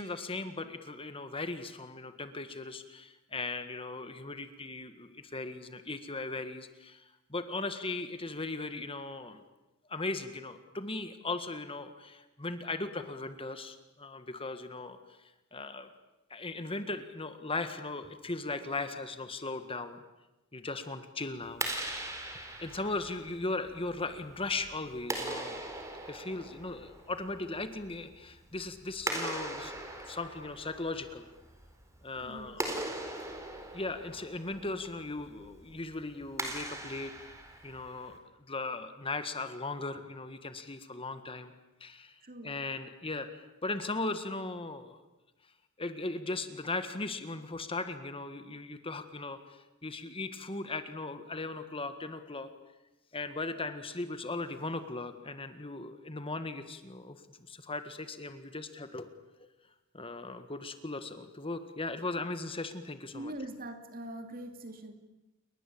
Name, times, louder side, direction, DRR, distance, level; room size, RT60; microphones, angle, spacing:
voice 1, 0.0-9.4 9.9-15.2 15.5-15.9 16.3-20.0 20.5-22.1 22.6-25.6 26.1-31.2 32.0-32.6 33.0-33.3 33.7-37.1 37.6-38.2 38.5-41.5 41.8-45.0 45.8-52.5 53.1-57.2 57.5-59.1 59.4-59.5 59.9-63.3, left 3 dB, 25° left, 9 dB, 1.7 m, -38 dB
Clapping, 21.4-38.2, right 1 dB, 15° right, 4.4 m, -41 dB
voice 2, 32.2-32.6 33.2-33.3 42.2-42.6 63.1-64.9, right 1 dB, 40° right, 6 dB, 3.1 m, -43 dB
30.0 x 22.5 x 8.7 m, 1.0 s
head